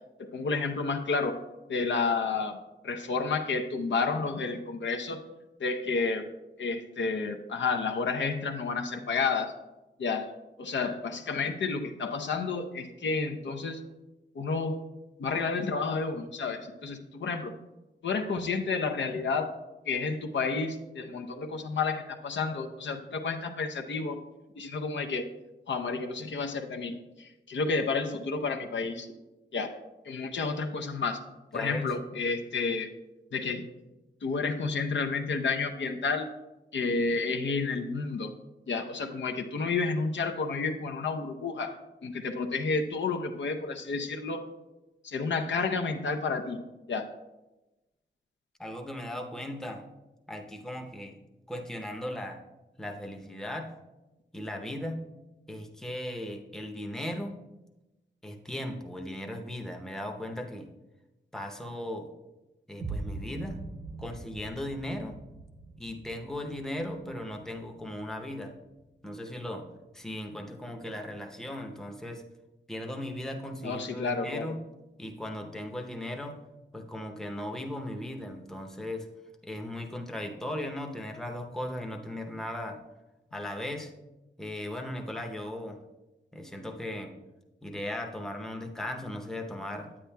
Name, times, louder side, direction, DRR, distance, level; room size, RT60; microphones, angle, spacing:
voice 1, 0.2-1.4 1.7-2.6 2.8-5.2 5.6-6.2 6.6-9.5 10.0-10.3 10.6-13.8 14.3-14.8 15.2-17.6 18.0-19.5 19.9-24.2 24.6-25.2 25.7-29.1 29.5-29.8 30.0-31.2 31.5-32.9 33.3-33.6 34.2-36.3 36.7-38.3 38.7-41.8 42.0-44.5 45.0-46.6 46.9-47.1 73.6-74.5, left 4 dB, 70° left, 4 dB, 0.6 m, -30 dB
voice 2, 31.5-31.9 48.6-49.8 50.3-51.2 51.5-52.4 52.8-53.7 54.3-55.0 55.5-57.3 58.2-60.7 61.3-62.1 62.7-63.6 64.0-65.1 65.8-68.5 69.0-69.7 69.9-72.2 72.7-74.5 75.0-76.4 76.7-79.1 79.4-82.8 83.3-83.9 84.4-85.8 86.3-87.1 87.6-89.9, left 1 dB, 5° left, 3 dB, 0.7 m, -37 dB
sound 1, 62.8-68.8, right 3 dB, 40° right, 0.7 m, -43 dB
9.2 x 8.6 x 2.2 m, 1.0 s
wide cardioid pair, 95°, 20 cm